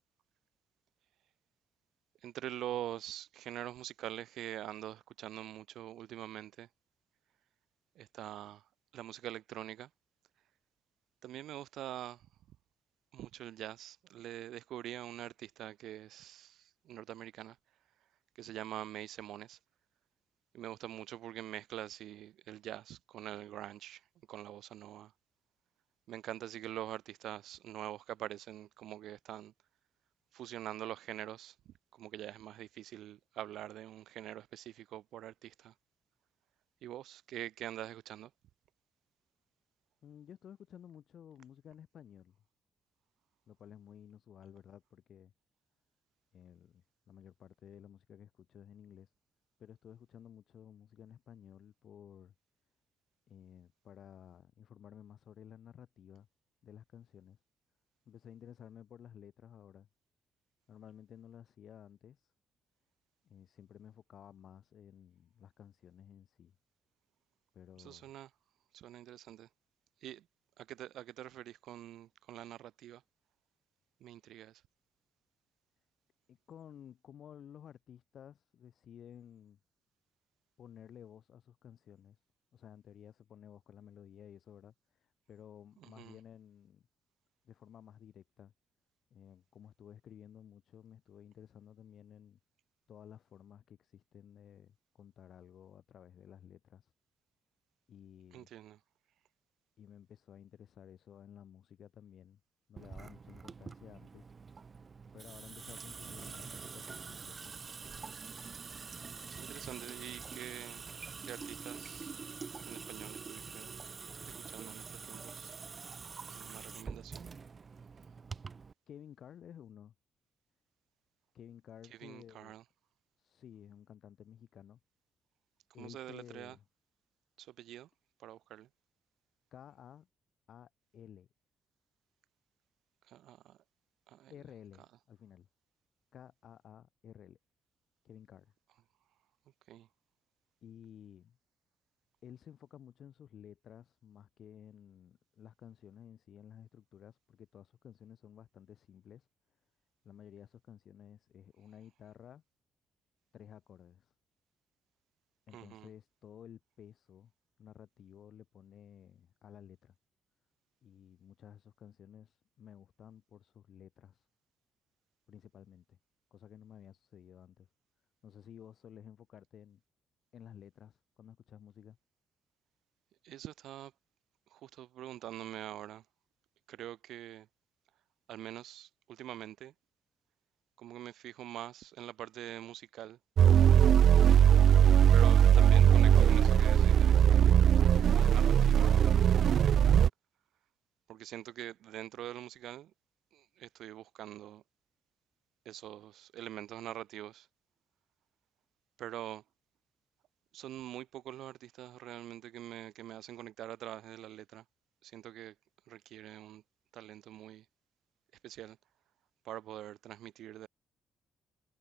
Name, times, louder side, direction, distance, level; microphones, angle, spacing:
voice 1, 2.2-6.7 7.9-9.9 11.2-12.6 13.1-17.6 18.3-19.6 20.5-25.1 26.1-29.5 30.3-35.7 36.8-38.3 67.8-68.3 68.7-69.5 70.0-70.3 70.6-73.0 74.0-74.6 85.8-86.2 98.3-98.8 109.3-110.8 111.2-112.1 112.6-113.7 114.5-115.6 116.3-117.3 121.9-122.6 125.8-126.6 127.4-127.9 128.2-128.7 133.1-133.6 134.1-134.3 139.7-139.9 155.5-155.9 173.2-173.9 174.5-176.0 176.7-177.5 178.3-179.7 180.8-183.2 185.1-187.6 188.0-190.0 191.1-192.9 193.3-194.6 195.6-197.5 199.0-199.4 200.5-204.6 205.0-205.5 205.9-206.6 206.9-207.6 208.4-208.8 209.4-210.7, right 12 dB, 80° right, 6.6 m, -45 dB
voice 2, 40.0-42.4 43.5-45.3 46.3-49.1 49.6-52.3 53.3-56.3 56.6-57.4 58.1-59.9 60.7-62.3 63.2-66.5 67.5-68.1 74.2-74.4 76.3-79.6 80.6-82.2 82.5-86.8 87.4-88.5 89.1-92.4 92.9-96.9 97.9-98.5 99.8-102.4 102.7-104.3 105.1-107.6 118.9-119.9 121.3-122.6 123.2-124.8 125.7-126.6 129.5-130.1 130.5-131.3 134.3-135.5 136.1-137.4 138.0-138.5 140.6-141.4 142.2-149.3 150.0-152.4 153.3-154.1 155.5-157.3 157.6-159.9 160.8-164.3 165.3-166.0 166.3-167.7 168.2-169.8 170.3-172.0, left 9 dB, 65° left, 6.1 m, -54 dB
Water tap faucet / Sink (filling or washing) / Drip, 102.8-118.7, right 5 dB, 40° right, 0.9 m, -46 dB
sound 1, 183.4-190.1, right 9 dB, 60° right, 0.3 m, -21 dB
cardioid pair, 90°, 0 cm